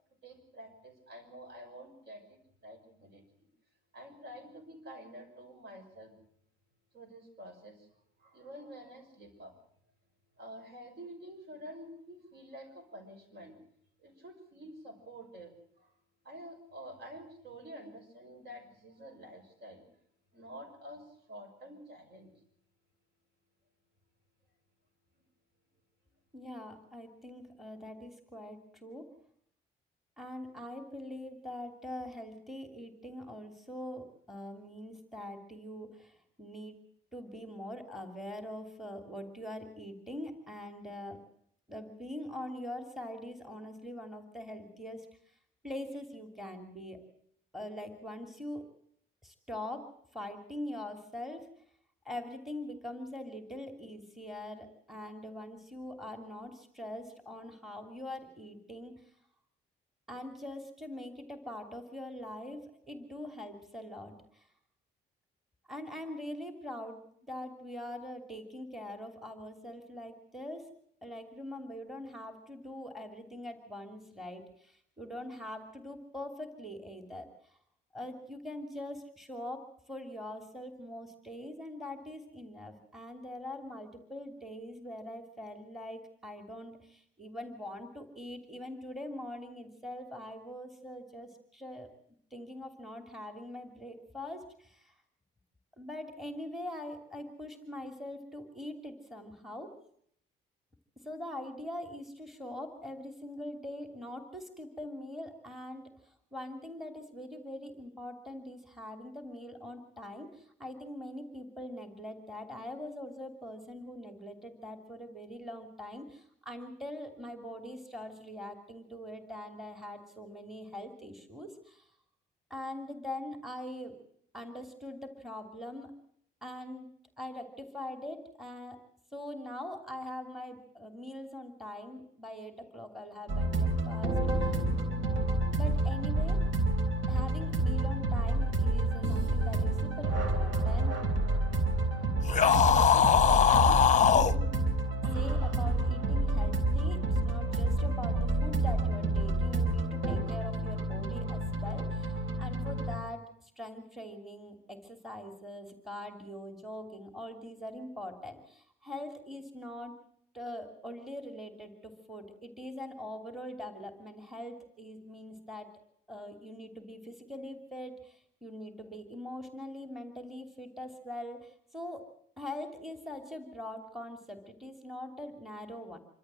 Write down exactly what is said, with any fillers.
to take practice. I know I won't get it right immediately. I'm trying to be kinder to myself through this process, even when I slip up. Uh, healthy eating shouldn't be feel like a punishment. It should feel supportive. I uh, I am slowly understanding that this is a lifestyle, not a short-term challenge. Yeah, I think uh, that is quite true. And I believe that uh, healthy eating also uh, means that you need to be more aware of uh, what you are eating, and uh, the being on your side is honestly one of the healthiest places you can be. Uh, like once you stop fighting yourself, everything becomes a little easier, and once you are not stressed on how you are eating and just to make it a part of your life, it do helps a lot. And I'm really proud that we are uh, taking care of ourselves like this. Like, remember, you don't have to do everything at once, right? You don't have to do perfectly either. Uh, you can just show up for yourself most days, and that is enough. And there are multiple days where I felt like I don't even want to eat. Even today morning itself, I was uh, just uh, thinking of not having my breakfast, but anyway, I, I pushed myself to eat it somehow. So the idea is to show up every single day, not to skip a meal. And one thing that is very, very important is having the meal on time. I think many people neglect that. I was also a person who neglected that for a very long time until my body starts reacting to it and I had so many health issues. And then I understood the problem and I rectified it. Uh, so now I have my uh, meals on time. By eight o'clock I'll have my breakfast. But anyway, having meal on time is uh, something that is super important. And I want to say about eating healthy, it's not just about the food that you are taking. You need to take care of your body as well. And for that, strength training, exercises, cardio, jogging, all these are important. Health is not uh, only related to food, it is an overall development. Health is means that uh, you need to be physically fit, you need to be emotionally, mentally fit as well. So health is such a broad concept, it is not a narrow one.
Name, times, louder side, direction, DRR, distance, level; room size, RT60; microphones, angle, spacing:
voice 1, 0.2-3.5 3.9-6.1 6.9-7.9 8.2-9.5 10.4-13.6 14.0-15.9 16.2-19.8 20.3-22.3, equal, 55° right, 5 dB, 6.5 m, -49 dB
voice 2, 26.3-29.1 30.2-36.8 37.1-41.2 41.7-45.1 45.6-47.0 47.5-48.6 49.2-49.9 50.1-51.5 52.0-58.9 60.1-64.5 65.7-70.7 71.0-77.6 77.9-91.9 92.3-94.9 95.8-99.7 101.0-121.9 122.5-124.0 124.3-125.9 126.4-126.9 127.2-128.8 129.1-134.6 135.6-136.4 137.1-141.0 142.4-144.5 145.1-159.9 160.3-165.7 166.1-172.1 172.4-176.0, left 1 dB, ahead, 5 dB, 2.9 m, -43 dB
sound 1, 133.3-153.0, right 2 dB, 80° right, 3.8 m, -29 dB
sound 2, 142.2-144.3, left 8 dB, 35° left, 0.8 m, -22 dB
27.0 x 13.5 x 7.7 m, 0.67 s
cardioid pair, 90°, 20 cm